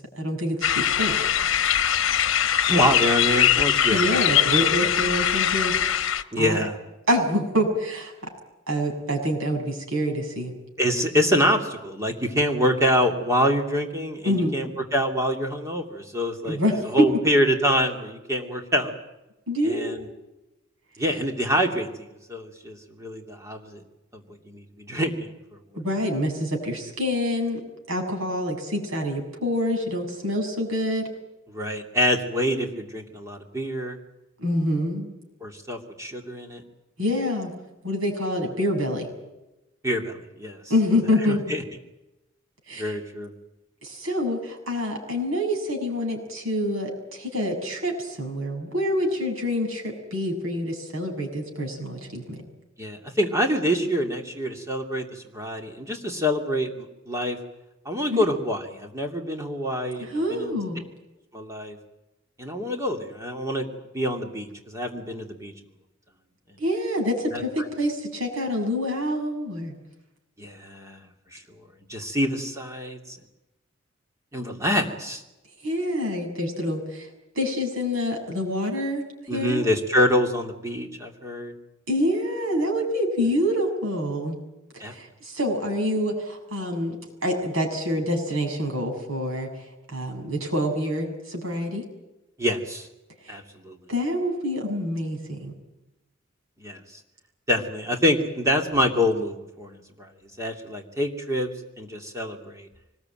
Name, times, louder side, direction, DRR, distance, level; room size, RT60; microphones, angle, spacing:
voice 1, 0.2-1.1 3.9-6.0 6.4-6.6 7.1-8.1 8.7-10.5 14.2-14.5 16.4-17.1 19.5-20.0 25.8-27.6 27.9-31.1 34.4-35.1 37.0-37.5 37.8-39.1 40.7-41.6 42.7-43.0 43.8-52.4 58.1-58.3 60.0-60.8 66.6-69.7 75.6-77.1 77.3-79.6 81.9-84.4 84.8-87.0 87.2-89.5 89.9-91.8 93.2-93.4 93.9-95.5, equal, 85° right, 2 dB, 6.9 m, -26 dB
sound 1, 0.6-6.2, left 9 dB, 70° left, 1.1 m, -22 dB
voice 2, 2.7-4.2 4.8-4.9 6.3-6.8 10.8-16.6 16.9-18.9 19.6-20.1 21.0-23.8 24.1-25.3 31.5-34.0 35.4-36.6 39.8-40.6 41.3-41.6 42.8-43.3 52.8-57.4 57.8-60.5 61.3-61.8 62.4-63.7 63.9-65.5 67.3-67.4 70.4-71.0 71.3-71.4 71.9-73.2 74.3-75.2 79.3-81.5 84.8-84.9 92.4-92.9 93.3-93.8 96.6-96.8 97.5-100.1 100.4-101.5 101.8-102.7, equal, 15° right, 3 dB, 2.7 m, -26 dB
25.0 x 20.5 x 9.1 m, 0.98 s
head